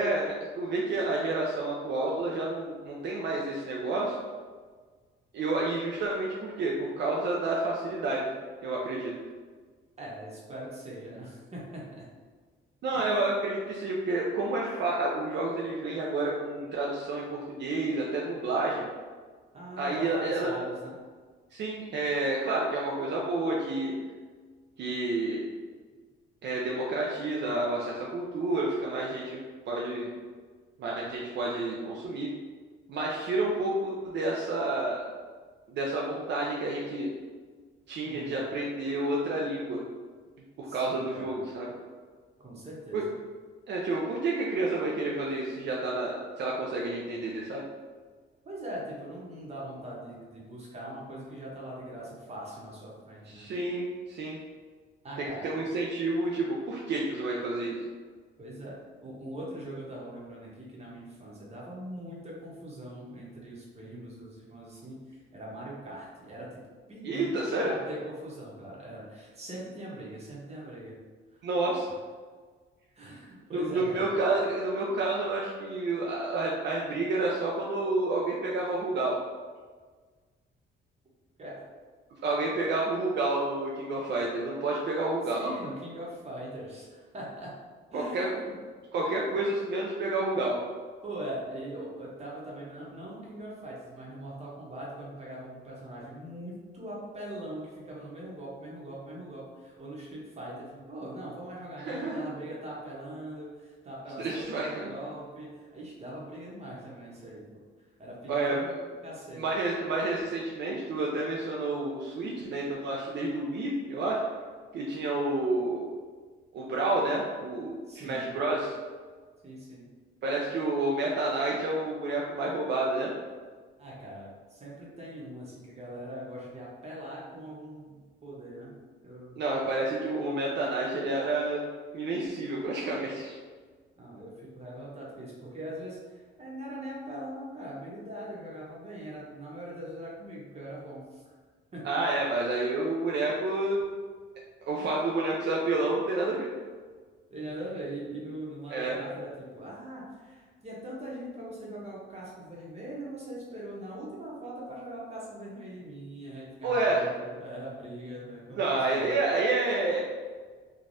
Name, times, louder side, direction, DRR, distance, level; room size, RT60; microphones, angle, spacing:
voice 1, 0.0-4.2 5.3-8.3 8.6-9.1 12.8-18.9 19.8-20.5 21.5-23.9 24.8-25.4 26.4-29.4 29.7-30.1 30.8-32.3 32.9-35.0 35.7-37.1 37.9-39.8 40.6-41.7 42.9-43.0 43.7-47.6 53.3-54.4 55.4-57.8 67.0-67.7 71.4-71.9 73.5-79.2 82.2-85.5 87.9-88.3 88.9-90.6 101.8-102.2 104.2-104.9 108.3-108.6 109.4-114.2 114.7-115.9 116.5-117.7 118.0-118.7 120.2-123.1 129.4-131.7 131.9-133.4 141.8-143.8 144.7-146.5 148.7-149.0 156.6-157.1 158.6-160.0, right 2 dB, 60° right, -3 dB, 0.4 m, -29 dB
voice 2, 10.0-12.1 12.9-13.2 19.5-21.0 38.0-38.4 40.7-41.4 42.4-43.2 48.4-53.4 55.0-55.6 58.4-66.6 66.9-67.3 67.6-70.9 71.3-71.4 72.9-74.0 81.4-81.7 85.3-87.5 87.9-88.6 88.9-89.2 91.0-107.6 108.0-108.7 109.0-109.4 117.9-118.3 119.4-119.9 123.8-128.7 129.0-129.3 134.0-141.2 141.7-141.9 144.8-144.9 147.3-159.1, right 1 dB, 30° right, -5 dB, 1.0 m, -41 dB
3.2 x 2.3 x 2.6 m, 1.5 s
cardioid pair, 90°, 20 cm